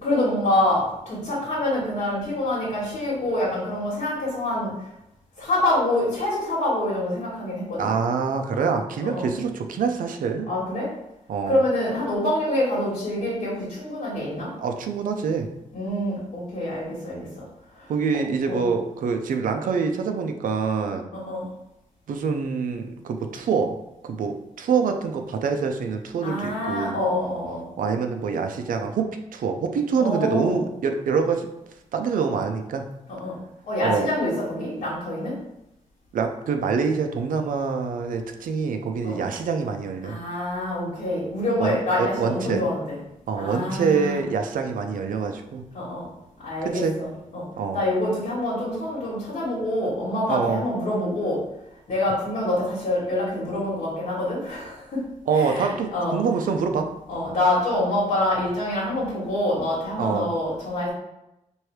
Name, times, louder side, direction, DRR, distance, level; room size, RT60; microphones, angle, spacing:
voice 1, 0.0-4.7 5.4-7.9 9.0-9.2 10.5-10.9 11.5-14.5 15.7-17.4 17.7-17.9 18.5-18.7 21.1-21.4 26.2-27.7 30.0-30.5 33.1-33.4 33.7-35.4 39.0-39.3 40.0-43.0 43.4-44.2 45.7-46.1 46.4-47.1 47.3-47.5 47.7-51.4 51.9-55.0 55.3-56.2 57.1-60.9, left 1 dB, 70° left, -7 dB, 1.4 m, -26 dB
voice 2, 7.8-10.5 11.3-11.6 14.6-15.5 17.9-21.1 22.1-23.8 24.0-27.0 27.8-31.5 31.9-32.8 33.8-34.1 36.1-40.2 41.6-42.6 43.3-45.6 46.6-47.0 47.6-47.8 50.3-50.6 55.3-56.9 60.0-60.3, right 5 dB, 80° right, 6 dB, 0.5 m, -25 dB
3.2 x 2.6 x 4.5 m, 0.87 s
wide cardioid pair, 125°, 14 cm